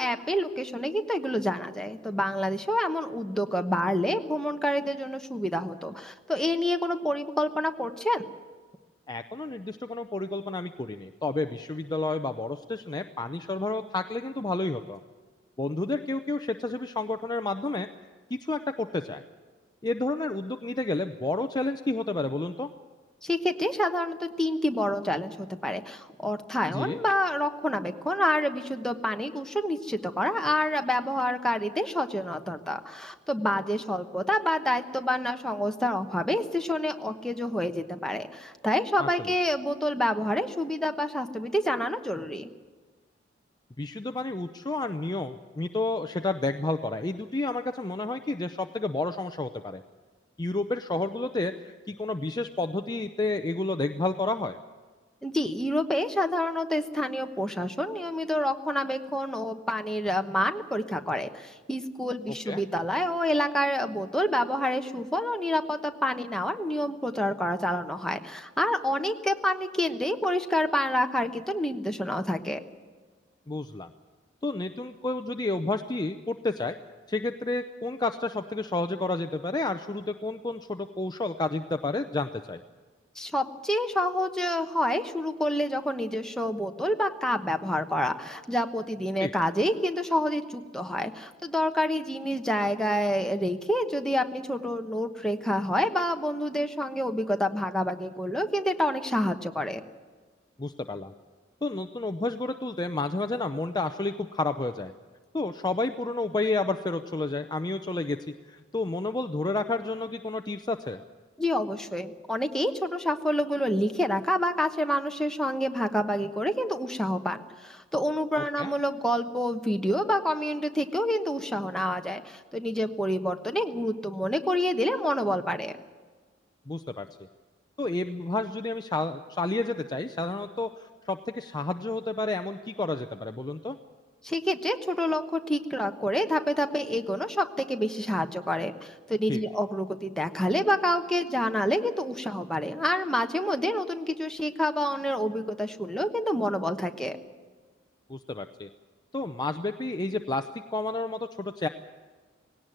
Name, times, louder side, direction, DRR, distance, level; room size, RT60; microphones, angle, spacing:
voice 1, 0.0-8.3 23.2-42.5 55.2-72.6 83.2-99.8 111.4-125.8 134.2-147.2, left 1 dB, 5° left, 5 dB, 1.1 m, -28 dB
voice 2, 9.1-15.0 15.6-17.9 18.3-19.2 19.8-22.7 26.7-27.0 39.0-39.3 43.8-49.8 50.4-54.6 62.5-62.6 73.5-73.9 74.4-76.8 77.1-82.6 89.2-89.3 100.6-101.1 101.6-104.9 105.3-108.2 108.5-111.0 118.4-118.7 126.7-127.1 127.8-133.8 139.3-139.4 148.1-148.7 149.1-151.7, left 2 dB, 20° left, 7 dB, 0.6 m, -30 dB
18.5 x 17.5 x 9.1 m, 1.4 s
head